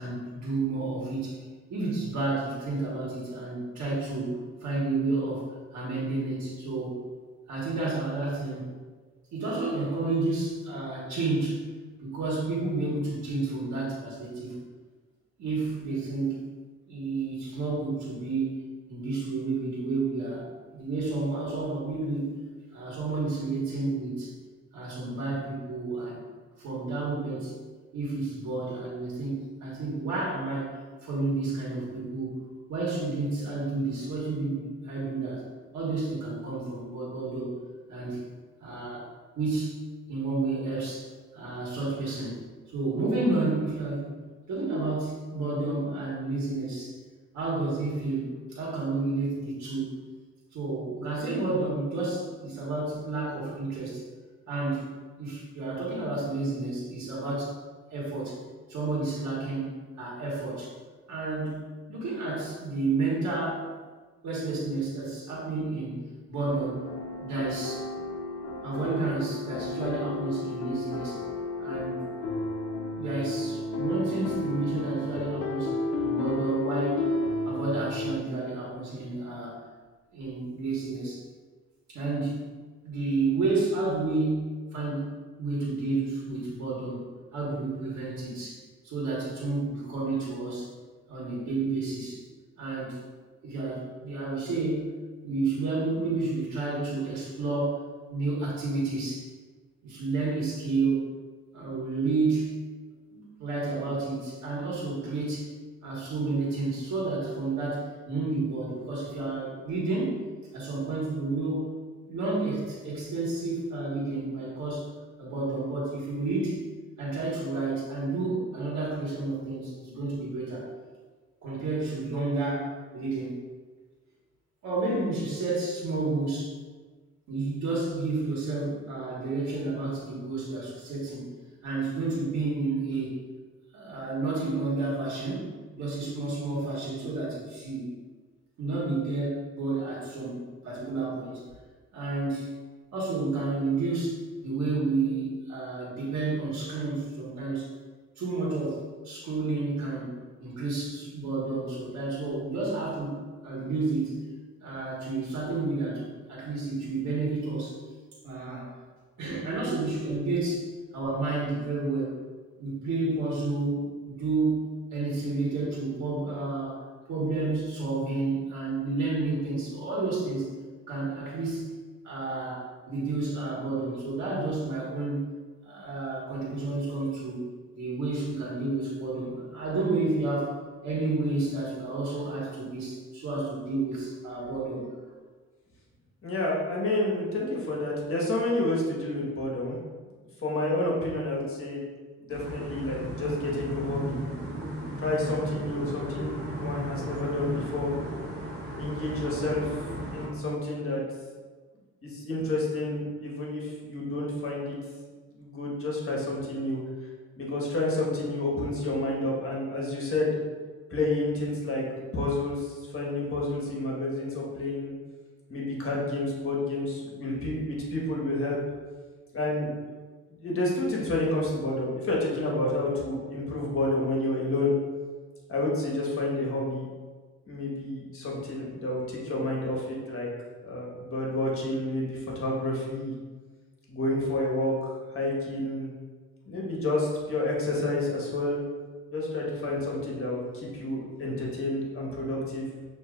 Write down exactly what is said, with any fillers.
and do more of it. If it is bad, to think about it and try to find a way of amending it. So I think that's another thing. It also encourages uh, change because people will be able to change from that perspective. If they think it is not good to be in this way, maybe the way we are, the way someone, someone maybe uh, someone is relating with uh, some bad people, and from that moment, if he's bored and we think, I think, why am I following this kind of people? Why shouldn't I do this? Why shouldn't I do that? All these things can come from bod- boredom, and uh, which in one way helps uh, such person. So moving on, if you are talking about boredom and laziness, how does it feel? How can we relate the two? So we can say boredom just is about lack of interest, and if you are talking about laziness, it's about effort. Someone is lacking uh, effort, and looking at the mental restlessness that's happening in boredom, there's avoidance that usually happens in laziness, and there is wanting stimulation that usually happens in boredom, while avoid action usually happens in uh, in laziness. And the ways, how do we find way to deal with boredom? How do we prevent it so that it won't be coming to us on a daily basis? And if you are, they I would say we should maybe maybe we should try to explore new activities. You should learn a skill, uh, read, write about it, and also create uh, so many things so that from that you won't be bored. Because if you are reading, at some point you know long ex- extensive uh, reading might cause a boredom, but if you read and try to write and do another creation of things, it's going to be better compared to longer reading. Or maybe we should set small goals. You just give yourself uh, direction about the goals that you're setting, and it's going to be in a uh, not a longer version, just a small small version, so that you will not be get bored at some particular point. And also we can reduce the way we uh, depend on screens sometimes. Too much of scrolling can increase boredom sometimes. So we just have to uh, reduce it uh, to a certain way that at least it will benefit us. Uh, and also we should engage our mind very well. We play puzzle, do anything related to prob- uh, problem solving, and we learn new things. So all those things can at least uh, reduce our boredom. So that's just my own uh, contribution when it comes to the ways we can deal with boredom. I don't know if you have any ways that you can also add to this so as to deal with uh, boredom. Yeah, I mean, thank you for that. There's so many ways to deal with boredom. For my own opinion, I would say definitely like just get a new hobby. Try something new, something one has never done before. Engage yourself in something that is interesting, even if you don't find it good, just try something new, because trying something new opens your mind up. And as you said, playing things like puzzles, finding puzzles in magazines, or playing maybe card games, board games will pe- with people will help. And there's two things when it comes to boredom. If you're thinking about how to improve boredom when you're alone, I would say just find a hobby, maybe something that will take your mind off it, like uh, bird watching, maybe photography, going for a walk, hiking, maybe just pure exercise as well. Just try to find something that will keep you entertained and productive.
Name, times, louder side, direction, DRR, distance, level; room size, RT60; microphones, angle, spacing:
voice 1, 0.0-1.4 1.7-5.4 5.7-7.0 7.5-8.6 9.3-11.6 12.0-14.6 15.4-16.4 16.9-18.6 18.9-20.5 20.7-22.3 22.7-24.3 24.7-26.3 26.6-27.5 27.9-30.7 31.0-32.4 32.7-35.4 35.7-37.6 37.9-38.2 38.6-39.0 39.4-39.8 40.1-42.5 42.7-44.1 44.5-47.0 47.3-50.0 50.5-54.0 54.5-54.9 55.2-57.5 57.9-58.4 58.7-60.7 61.1-63.7 64.2-66.0 66.3-66.8 67.2-67.9 68.6-71.2 71.6-72.0 73.0-77.1 77.4-79.6 80.1-81.2 81.9-82.4 82.8-85.1 85.4-90.7 91.1-92.2 92.6-93.0 93.4-94.9 95.2-97.8 98.1-99.3 99.8-101.0 101.5-102.5 103.1-105.5 105.8-110.2 110.5-111.7 112.1-114.9 115.2-116.6 117.0-120.7 121.4-123.3 124.6-126.5 127.3-131.3 131.6-133.2 133.7-137.9 138.6-141.4 141.9-142.5 142.9-147.7 148.2-154.2 154.6-157.8 158.2-158.7 159.2-160.7 160.9-162.2 162.6-164.6 164.9-166.8 167.1-170.5 170.9-171.7 172.0-175.3 175.6-177.4 177.7-180.5 180.8-184.9, right 3 dB, 70° right, -5 dB, 1.3 m, -30 dB
sound 1, 66.5-78.2, left 2 dB, 85° left, 0.7 m, -32 dB
voice 2, 186.2-189.8 190.4-191.8 192.2-194.2 195.0-197.9 198.8-199.8 200.1-201.0 202.0-204.8 205.3-206.8 207.4-210.4 210.9-211.8 212.1-214.9 215.5-218.6 219.3-219.7 220.4-224.8 225.5-226.9 227.5-230.3 230.6-233.1 233.9-235.9 236.5-238.6 239.1-242.6, left 2 dB, 45° left, -3 dB, 1.3 m, -29 dB
sound 2, 192.3-200.3, equal, 35° right, 1.4 m, -35 dB
6.3 x 2.9 x 2.4 m, 1.4 s
cardioid pair, 90°, 30 cm